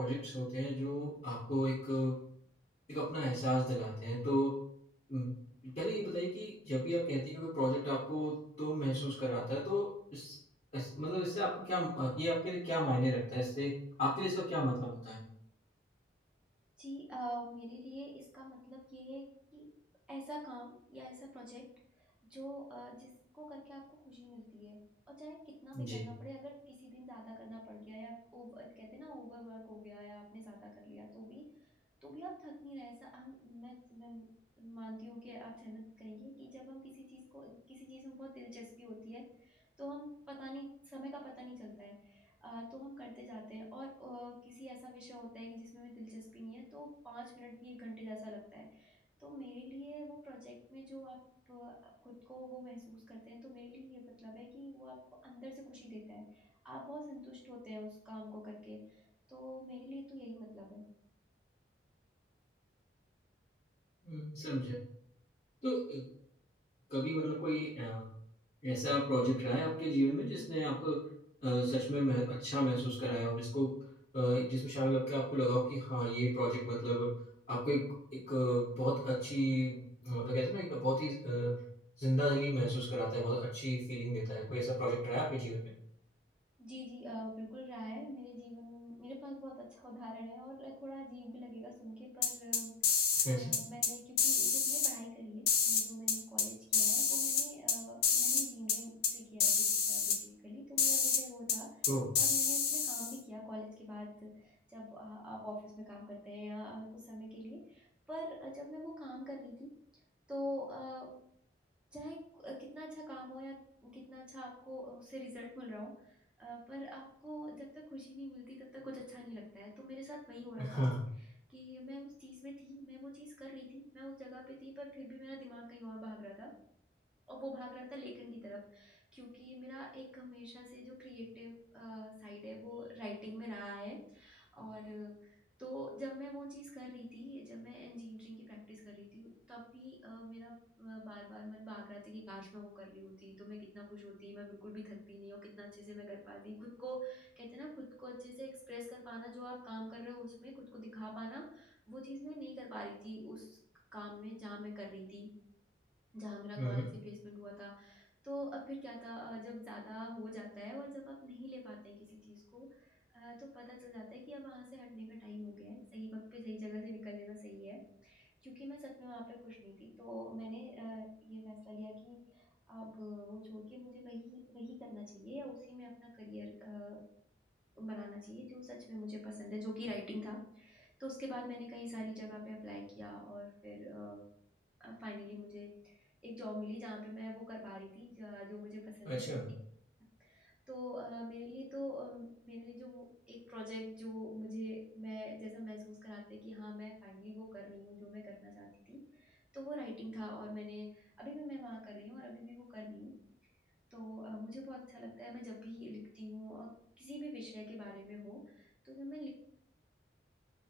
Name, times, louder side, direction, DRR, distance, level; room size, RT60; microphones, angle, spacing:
voice 1, 0.0-2.1 2.9-4.5 5.1-5.3 5.8-8.3 8.6-10.4 10.7-13.7 14.0-15.2 25.7-26.0 64.0-64.8 65.6-66.0 66.9-68.1 68.6-71.0 71.4-73.7 74.1-77.1 77.5-77.8 78.1-81.5 82.0-85.7 93.2-93.5 101.9-102.1 120.6-121.0 156.6-156.9 189.1-189.4, equal, 35° left, -8 dB, 0.7 m, -34 dB
voice 2, 16.8-19.2 19.5-19.7 20.1-21.7 22.0-22.1 22.3-24.8 25.1-31.5 32.0-34.3 34.6-51.2 51.5-59.0 59.3-60.9 86.6-93.0 93.3-101.9 102.2-109.7 110.3-111.1 111.9-120.8 121.5-126.5 127.3-153.6 153.9-155.3 156.1-177.0 177.8-184.2 184.8-189.4 190.2-203.1 203.9-206.7 207.0-209.3, equal, 5° right, -5 dB, 0.6 m, -47 dB
sound 1, 92.2-93.3 93.5-93.9 94.2-94.9 95.5-96.5 96.7-97.8 98.0-98.4 98.7-98.8 99.0-99.1 99.4-100.2 100.8-101.2 101.5-101.6 101.8-103.2, left 6 dB, 55° left, 0.3 m, -29 dB
2.7 x 2.2 x 2.3 m, 0.66 s
head